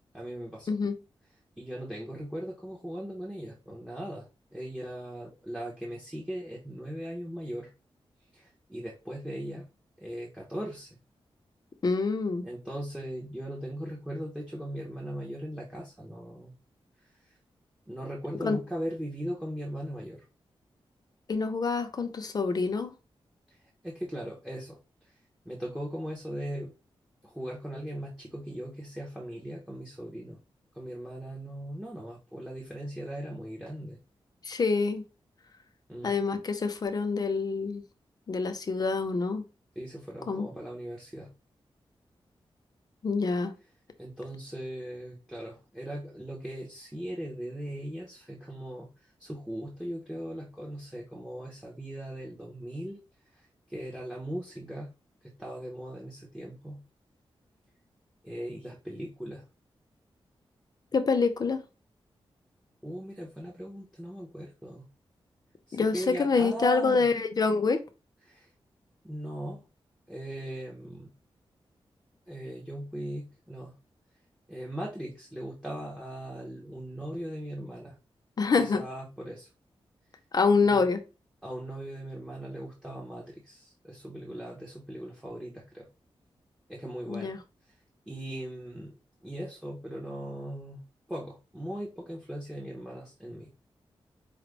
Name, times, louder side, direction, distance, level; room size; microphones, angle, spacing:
voice 1, 0.1-0.7 1.6-7.7 8.3-9.7 10.0-11.0 12.4-16.5 17.2-17.4 17.9-20.2 23.5-23.6 23.8-24.8 25.0-25.2 25.4-26.7 27.2-30.4 30.7-34.0 35.9-36.2 39.8-41.3 44.0-53.0 53.3-54.9 55.2-56.8 58.2-59.4 62.8-64.8 65.7-67.1 68.3-68.5 69.0-69.6 70.1-71.1 72.3-73.7 74.5-78.0 78.6-79.5 80.6-80.9 81.4-85.9 86.7-87.3 88.1-90.8 91.1-93.5, right 1 dB, 5° right, 0.8 m, -39 dB
voice 2, 11.8-12.5 18.4-18.6 21.3-22.9 34.4-35.0 36.0-37.8 38.3-39.5 40.3-40.5 43.0-43.5 60.9-61.6 65.7-67.8 78.4-78.8 80.3-81.0 87.1-87.4, left 4 dB, 40° left, 0.6 m, -26 dB
5.0 x 2.2 x 3.3 m
wide cardioid pair, 140°, 10 cm